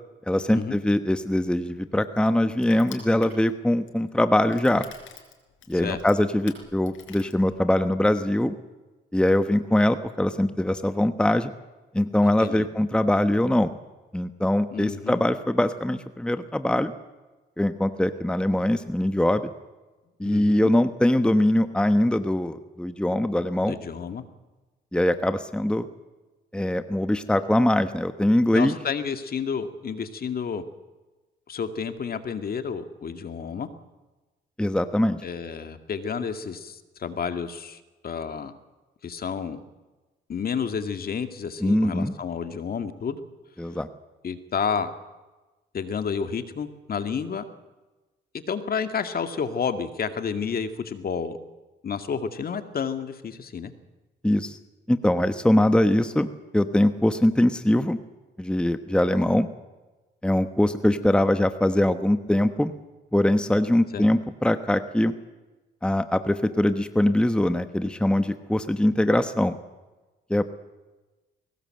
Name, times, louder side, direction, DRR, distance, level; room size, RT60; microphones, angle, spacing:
voice 1, 0.3-4.9 5.7-8.5 9.1-11.5 11.9-13.7 14.1-16.9 17.6-19.5 20.2-23.8 24.9-25.9 26.5-28.7 34.6-35.2 41.6-42.1 43.6-43.9 54.2-54.6 54.9-56.3 56.5-58.0 58.4-59.5 60.2-62.7 63.1-65.1 65.8-69.6 70.3-70.4, left 1 dB, 5° left, 10 dB, 1.2 m, -22 dB
Crushing, 1.1-7.9, left 7 dB, 80° left, 4.8 m, -48 dB
voice 2, 12.2-12.7 14.7-15.2 20.2-20.8 23.6-24.2 28.5-30.6 31.5-33.7 35.2-38.5 39.0-39.6 40.3-43.2 44.2-44.9 45.7-47.5 48.5-51.4 51.8-53.7 63.9-64.1, left 6 dB, 50° left, 9 dB, 2.1 m, -30 dB
22.0 x 18.5 x 7.8 m, 1.2 s
cardioid pair, 90°, 20 cm